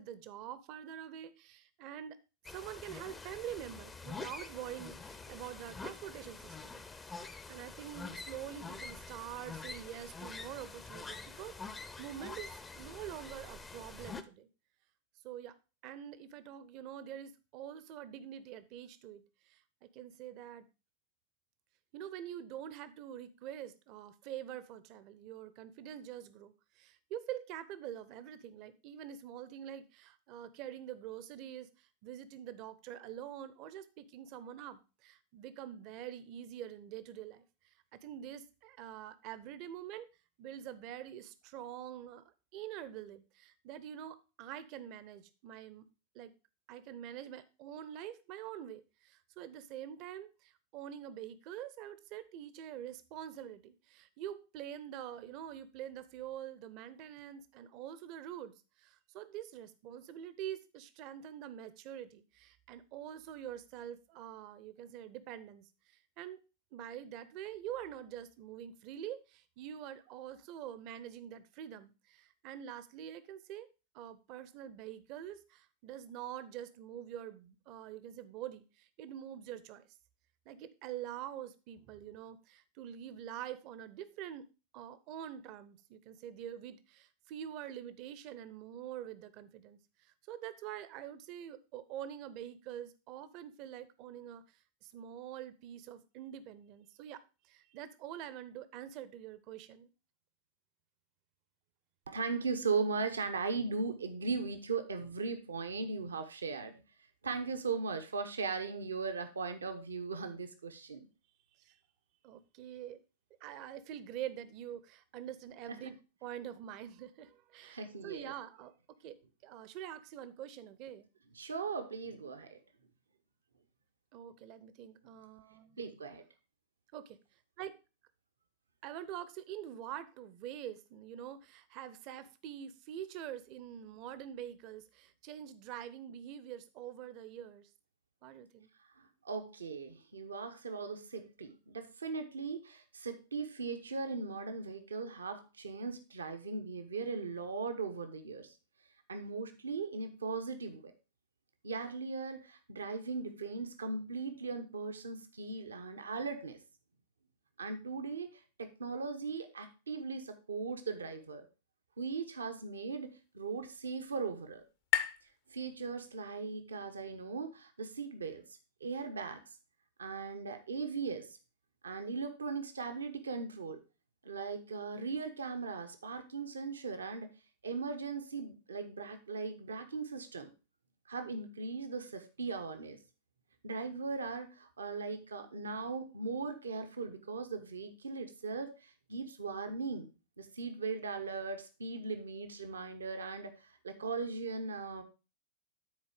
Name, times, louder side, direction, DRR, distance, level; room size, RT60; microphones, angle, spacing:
voice 1, 0.0-2.2 2.5-6.8 7.5-14.5 15.2-15.5 15.8-20.7 21.9-40.1 40.4-42.2 42.5-45.9 46.1-46.3 46.7-66.4 66.7-73.7 73.9-79.8 80.5-84.5 84.7-99.9 111.6-111.8 112.2-113.0 113.4-118.7 119.0-119.2 119.4-121.1 124.1-125.8 126.9-127.2 127.6-127.8 128.8-137.7 138.2-138.7, right 10 dB, 40° right, 15 dB, 0.7 m, -46 dB
sound 1, 2.4-14.2, left 4 dB, 15° left, 0.7 m, -46 dB
voice 2, 102.1-106.8 107.2-111.1 115.7-115.9 117.6-118.3 121.4-122.6 125.8-126.2 139.0-148.5 149.1-150.9 151.6-156.6 157.6-161.5 162.0-164.6 165.5-168.5 168.8-169.4 170.0-171.3 171.8-173.8 174.2-177.3 177.6-180.5 181.1-183.0 183.6-190.1 190.4-195.0, right 4 dB, 70° right, 8 dB, 0.9 m, -38 dB
sound 2, 162.6-166.3, left 12 dB, 50° left, 0.9 m, -40 dB
9.7 x 4.4 x 4.9 m, 0.31 s
figure-of-eight pair, 90°, 0 cm